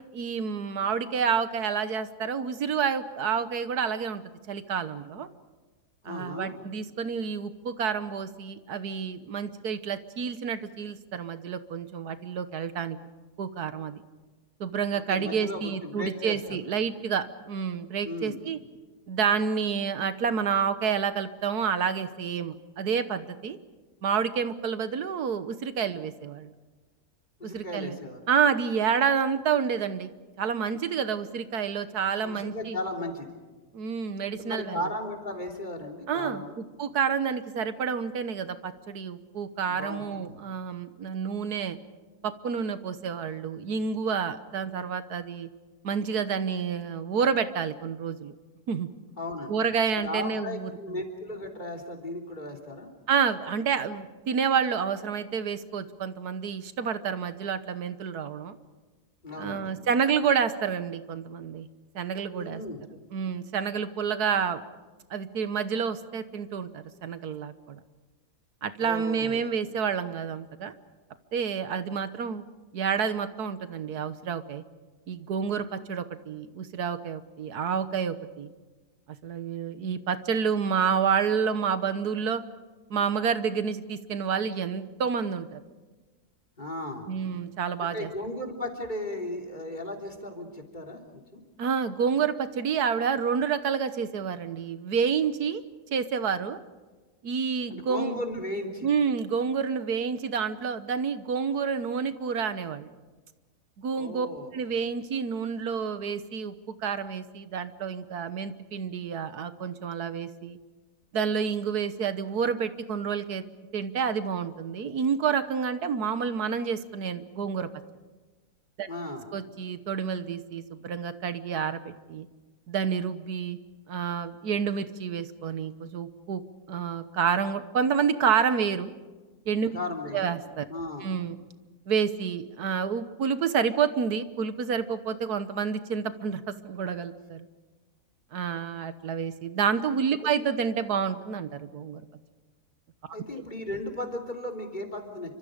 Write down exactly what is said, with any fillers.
ఈ మామిడికాయ, ఆవకాయ ఎలా జేస్తారో ఉసిరి ఆవ్ ఆవకాయ గూడా అలాగే ఉంటది చలికాలంలో. ఆహ్, అవునా? వాటిని తీసుకొని ఈ ఉప్పు, కారం బోసి అవి మంచిగా ఇట్లా చీల్చినట్టు చీలుస్తారు మధ్యలో కొంచెం వాటిల్లోకెళ్ళటానికి ఉప్పు, కారం అది. శుభ్రంగా ఓకే. మధ్యలో కడిగేసి, కొంచెం బ్రేక్ తుడిచేసి చేస్తారు. లైట్‌గా హ్మ్. బ్రేక్ హ్మ్. చేసి దాన్ని అట్లా మనం ఆవకాయ ఎలా కలుపుతామో అలాగే సేమ్ అదే పద్ధతి. మామిడికాయ ముక్కల బదులు ఉసిరికాయలు వేసేవాళ్ళు. ఉసిరికాయలు. ఉసిరికాయలేసేవారు. ఆ! అది ఏడాదంతా ఉండేదండి. చాలా మంచిది గదా! ఉసిరికాయలో చాలా ఉసిరికాయ మంచి చాలా మంచిది. హ్మ్. అంటే మరి మెడిసినల్ వాల్యూ. కారం గట్రా వేసేవారండి? ఆ! కారం. ఉప్పు, కారం దానికి సరిపడా ఉంటేనే గదా! పచ్చడి. ఉప్పు, కారము బావుంటుంది. ఆహ్, న నూనె, పప్పు నూనె పోసేవాళ్ళు. ఇంగువ, దాని తర్వాత అది మంచిగా దాన్ని ఊరబెట్టాలి కొన్ని రోజులు. అవునండి. ఊరగాయ ఈ అంటేనే ఆవకాయ కొంచెం ఊరుతుంది. మెంతులు గట్రా ఏస్తారు. దీనికి కూడా వేస్తారా? ఆ! అంటే ఆహ్, తినేవాళ్ళు అవసరమైతే వేసుకోవచ్చు. కొంతమంది ఇష్టపడతారు మధ్యలో అట్లా మెంతులు రావడం. ఆహ్, అవునండి. శనగలు గూడా ఏస్తారండి కొంతమంది. శనగలు గూడా హుహు. ఏస్తారు. హ్మ్. శనగలు పుల్లగా అవి తి మధ్యలో వస్తే తింటూ ఉంటారు శనగల్లాగా కూడా. అట్లా ఓహోహో! మేమేం వేసేవాళ్ళం గాదు అంతగా. కాపోతే అది మాత్రం ఏడాది మొత్తం ఉంటుందండి ఆ ఉసిరావకాయ. ఈ గోంగూర పచ్చడొకటి, ఉసిరావకాయ ఒకటి, ఆవకాయ ఒకటి. అసలు ఈ ఈ పచ్చళ్ళు మా వాళ్ళలో, మా బంధువుల్లో మా అమ్మగారి దగ్గర నుంచి తీసుకున్న వాళ్ళు ఎంతో మందుంటారు. ఆ! హ్మ్. చాలా బా అంటే ఈ చేస్తారు. గోంగూర పచ్చడి ఆహ్, ఎలా చేస్తారో కొంచెం చెప్తారా కొంచెం? ఆ! గోంగూర పచ్చడి ఆవిడ రెండు రకాలుగా చేసేవారండి. వేయించి చేసేవారు. ఈ అంటే గోంగ్ గోంగూరను వేయించి. హ్మ్. గోంగూరను వేయించి దాంట్లో దాన్ని గోంగూర నూనె కూర అనేవాళ్ళు. గో ఓహ్! గోంగూరని వేయించి నూనెలో వేసి, ఉప్పు, కారం వేసి, దాంట్లో ఇంకా మెంతి పిండి ఆహ్, ఆహ్, కొంచెం అలా వేసి, దానిలో ఇంగువేసి అది ఊరబెట్టి కొన్ని రోజులకి తింటే అది బావుంటుంది. ఇంకో రకంగా అంటే మామూలు మనం చేసుకునే గోంగూర పచ్చడి. దాన్ని ఆ! తీసుకొచ్చి తొడిమలు తీసి, శుభ్రంగా కడిగి ఆరబెట్టి, దాన్ని రుబ్బి ఆహ్, ఎండుమిర్చి వేసుకొని, కొంచెం ఉప్పు ఆహ్, కారం గూడా కొంతమంది కారం వేయరు. కారం ఎండుమిర్చి వేయరు. వేస్తారు. ఆ! హ్మ్. వేసి ఆహ్, ఉ పులుపు సరిపోతుంది. పులుపు సరిపోకపోతే కొంతమంది చింతపండు రసం కూడా కలుపుతారు. ఆ! అట్లా వేసి దాంతో అయితే ఉల్లిపాయతో తింటే బావుంటుందంటారు గోంగూర పచ్చడి. అయితే ఇప్పుడు ఈ కాంబినేషన్. రెండు పద్ధతుల్లో మీకు ఏ పద్ధతి నచ్చింది?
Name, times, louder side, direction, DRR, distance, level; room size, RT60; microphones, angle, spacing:
voice 1, 0.1-4.2 4.5-5.3 6.0-13.0 13.4-14.0 14.6-18.6 19.1-23.6 24.0-26.5 27.4-28.0 28.3-30.1 30.4-32.8 33.7-34.8 36.1-41.8 42.2-45.5 45.8-48.3 48.7-48.9 49.5-50.7 53.1-58.6 59.4-61.7 61.9-62.6 63.1-64.6 65.1-67.8 68.6-70.7 71.3-72.4 72.7-74.6 75.1-78.5 79.2-82.4 82.9-85.6 87.1-88.1 91.6-95.6 95.9-96.6 97.2-98.2 98.8-102.9 103.8-104.3 104.5-110.6 111.1-113.4 113.7-117.7 118.8-118.9 119.3-122.3 122.7-123.6 123.9-126.4 126.7-128.9 129.5-129.8 130.1-130.7 131.0-131.4 131.9-137.5 138.3-142.0, right 6 dB, 80° right, 11 dB, 1.6 m, -29 dB
voice 2, 6.0-6.5 15.1-16.6 18.0-18.4 27.4-28.2 32.2-33.3 34.3-36.5 39.7-40.4 49.2-49.6 50.0-52.9 59.2-59.7 62.3-62.8 68.8-69.4 86.6-87.0 87.9-91.4 97.7-98.9 104.0-104.5 118.9-119.2 129.7-130.2 130.7-131.1 140.2-140.3 143.1-145.4, left 1 dB, 30° left, 5 dB, 3.5 m, -36 dB
29.5 x 25.5 x 5.1 m, 1.3 s
omnidirectional pair, 1.7 m